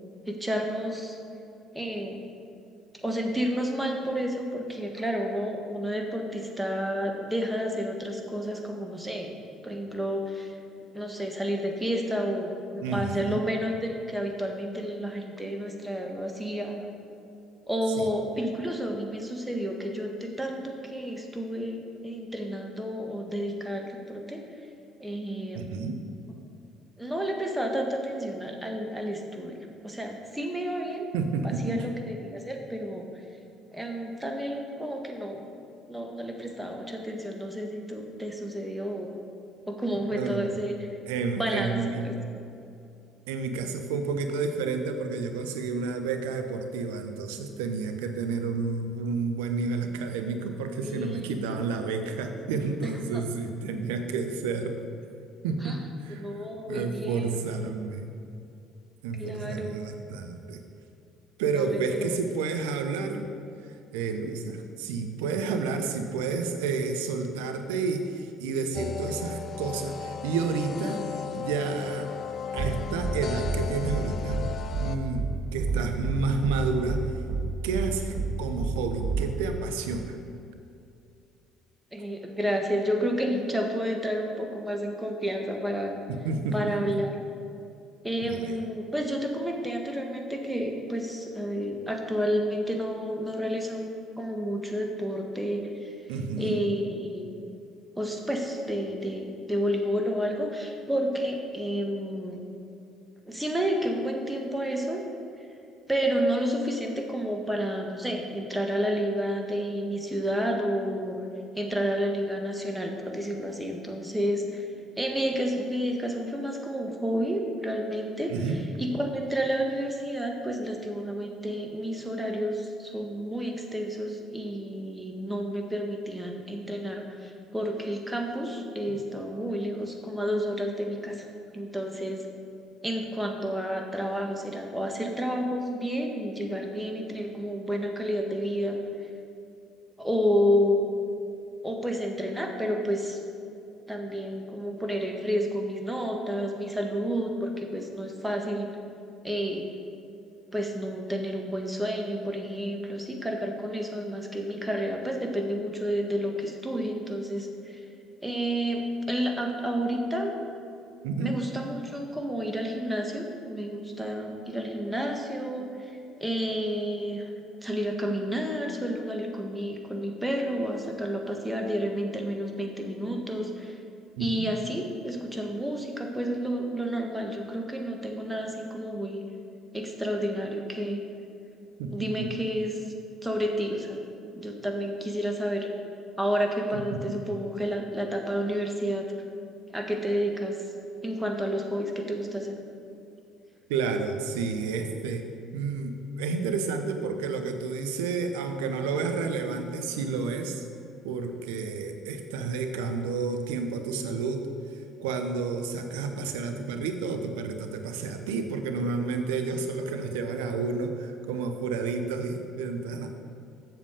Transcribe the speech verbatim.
echarnos eh, o sentirnos mal por eso, porque claro, uno, uno deportista deja de hacer otras cosas como, no sé, por ejemplo, no sé, salir de fiesta o, o hacerlo Ujú. menos de lo que habitualmente la gente de nuestra edad lo hacía. Sí. O incluso a mí me sucedió que yo de tanto que estuve entrenando o dedicada al deporte, eh, Ujú. no le prestaba tanta atención al, al, al estudio. O sea, sí me iba bien, hacía lo que debía hacer, pero em, también como que no, no, no le prestaba mucha atención. No sé si tú te sucedió o, o cómo fue todo Bueno, ese en, balance, pues. en, en mi caso fue un poquito diferente porque yo conseguí una beca deportiva, entonces tenía que tener un, un buen nivel académico porque si no me quitaban la beca, entonces sí tenía que ser No, muy bien, esforzarme, esforzarme claro. bastante. No, Pero me ves que si parece. puedes hablar, eh, Luisa, si puedes hablar, si puedes eh, soltarte y, y decir todas esas cosas. Y ahorita, ya a esta edad que tienes ahorita, mm, que estás más madura, ¿qué haces como hobby? ¿Qué te apasiona? Eh, gracias. Yo creo que ya puedo entrar un poco más en confianza para, para hablar. Vale. Em, pues yo te comenté anteriormente que pues eh, actualmente no, no realizo como mucho deporte, Ujú. eh, pues, pues, de, de, de voleibol o algo, porque em, sí me dediqué un buen tiempo a eso, pero no lo suficiente como para, no sé, entrar a la liga de mi ciudad o entrar a la liga nacional, por decirlo así. Entonces, eh, mi dedicación, mi dedicación fue más como un hobby, realmente. Ujú. Y cuando entré a la universidad, pues lastimosamente mis horarios son muy extensos y no me permitían entrenar porque el campus eh, estaba muy lejos, como a dos horas de mi casa. Entonces, en cuanto a trabajos, era o hacer trabajos bien y llegar bien y tener como buena calidad de vida, o, o pues entrenar, pero pues también como poner en riesgo mis notas, mi salud, porque pues no es fácil eh, pues no tener un buen sueño, por ejemplo, sí, cargar con eso, además que mi carrera pues depende mucho de, de lo que estudie, entonces eh, el- a- ahorita me Ujú. gusta mucho como ir al gimnasio, me gusta ir al gimnasio, eh, salir a caminar, suelo salir con mi, con mi perro a sacarlo a pasear diariamente al menos veinte minutos y así, escuchar música, pues es lo, lo normal. Yo creo que no tengo nada así como muy extraordinario que dime qué es sobre ti, o sea, yo también quisiera saber, ahora que pasaste supongo que la, la etapa de universidad, ¿a qué te dedicas en cuanto a los hobbies que te gusta hacer? Claro, sí, este, mm, es interesante porque lo que tú dices, aunque no lo veas relevante, sí lo es, porque estás dedicando tiempo a tu salud. Cuando sacas a pasear a tu perrito o tu perrito te pasea a ti, porque normalmente ellos son los que nos llevan a uno como apuraditos y,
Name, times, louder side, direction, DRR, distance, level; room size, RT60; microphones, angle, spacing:
voice 1, 0.3-1.2 1.7-2.2 3.0-9.3 9.6-10.5 10.9-16.8 17.7-24.4 25.0-25.7 27.0-29.6 29.8-31.1 31.4-33.1 33.7-35.4 35.9-39.2 39.7-40.9 41.4-42.1 50.8-51.4 52.8-53.2 55.6-55.8 56.2-57.4 59.2-59.8 61.5-62.1 81.9-85.9 86.5-87.1 88.0-95.9 96.4-97.3 98.0-102.4 103.3-105.0 105.9-111.2 111.5-114.6 115.0-118.3 118.8-131.3 131.5-132.3 132.8-138.8 140.0-141.0 141.6-143.2 143.9-148.7 149.2-149.7 150.5-157.8 158.2-160.3 161.2-167.3 167.6-173.7 174.2-179.2 179.7-181.0 181.9-182.7 183.2-184.0 184.3-185.7 186.2-189.1 189.7-190.5 191.0-192.5, equal, 10° right, 2 dB, 1.7 m, -30 dB
voice 2, 12.8-13.4 18.0-18.1 25.5-26.0 31.1-31.8 40.1-40.6 41.1-42.0 43.3-54.8 55.4-58.1 59.0-60.6 61.4-63.3 63.9-72.1 72.5-74.4 74.8-75.2 75.5-77.2 77.6-80.2 86.1-86.9 88.2-88.6 96.1-96.6 118.3-118.6 161.0-161.3 174.2-174.5 181.8-182.3 186.7-187.0 193.7-195.2 195.5-200.7 201.0-204.4 204.7-213.1, right 4 dB, 80° right, 6 dB, 0.7 m, -30 dB
sound 1, 68.7-75.0, left 7 dB, 50° left, 0.6 m, -35 dB
sound 2, 72.6-72.7 73.0-73.1 73.4-73.6 73.9-74.0 74.3-74.4 74.7-74.8 75.1-75.3 75.6-76.1 76.4-76.6 76.9-77.0 77.3-77.4 77.7-77.8 78.1-78.3 78.6-78.7 79.0-79.2, right 5 dB, 50° right, 1.7 m, -28 dB
7.8 x 6.9 x 6.5 m, 2.6 s
hypercardioid pair, 55°, 0 cm